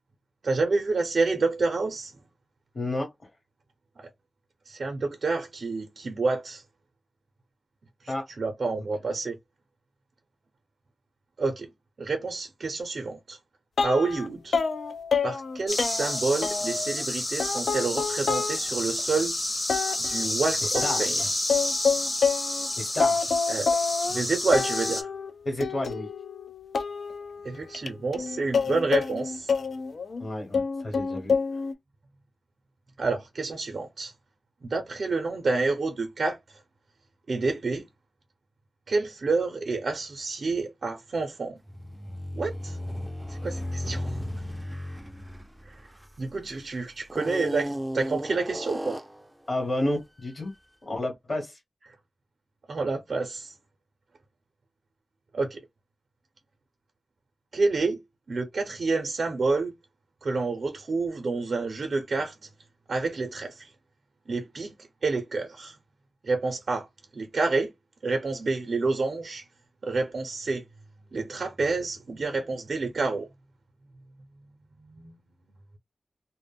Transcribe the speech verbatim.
T'as jamais vu la série Doctor House? Non. Ouais. C'est un docteur qui, qui boite. Ah. Tu l'as pas, on va passer. Ok. Réponse, question suivante. À Hollywood, par quel symbole les célébrités sont-elles représentées sur le sol du Walk of Fame? Les stars. Euh, des étoiles, tu veux dire? Les étoiles, oui. Effectivement, c'est une bonne réponse. Ouais, ouais, ça j'ai déjà vu. Alors, question suivante. D'après le nom d'un héros de cape et d'épée, quelle fleur est associée à Fanfan? What? C'est quoi cette question? Du coup, tu, tu, tu connais, la... t'as compris la question ou pas? Ah bah non, du tout. On la passe. On la passe. Ok. Quel est le quatrième symbole que l'on retrouve dans un jeu de cartes avec les trèfles, les piques et les cœurs? Réponse A, les carrés. Réponse B, les losanges. Réponse C, les trapèzes. Ou bien réponse D, les carreaux.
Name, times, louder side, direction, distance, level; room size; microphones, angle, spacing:
voice 1, 0.4-2.1 4.0-4.1 4.7-6.6 8.0-9.4 11.4-11.7 12.0-13.4 13.8-14.6 15.2-19.4 20.1-21.2 23.5-23.7 24.1-25.1 27.4-29.5 33.0-34.1 34.6-36.4 37.3-37.9 38.9-41.6 42.3-42.8 43.3-44.4 46.2-49.0 52.7-53.5 55.3-55.6 57.5-58.0 58.3-59.7 60.2-62.3 62.9-63.7 64.3-64.7 65.0-65.8 66.2-66.9 67.1-67.7 68.0-69.4 69.8-70.6 71.1-73.3 74.8-75.1, right 3 dB, 70° right, 0.5 m, -28 dB
voice 2, 2.7-3.1 8.1-8.3 20.8-21.3 22.8-23.4 25.4-26.1 30.2-31.3 49.5-50.5 50.8-51.6, left 1 dB, 50° left, 0.9 m, -31 dB
sound 1, 13.8-14.3 14.5-17.0 17.4-18.6 19.0-19.1 19.7-20.3 20.8-22.7 23.0-24.2 24.5-25.3 25.6-30.2 30.5-31.7, left 5 dB, 85° left, 0.3 m, -28 dB
sound 2, 15.7-25.0, left 1 dB, 30° left, 0.6 m, -30 dB
sound 3, 41.6-46.5 47.1-49.3, equal, 10° right, 0.4 m, -35 dB
2.1 x 2.0 x 3.3 m
wide cardioid pair, 110°, 0 cm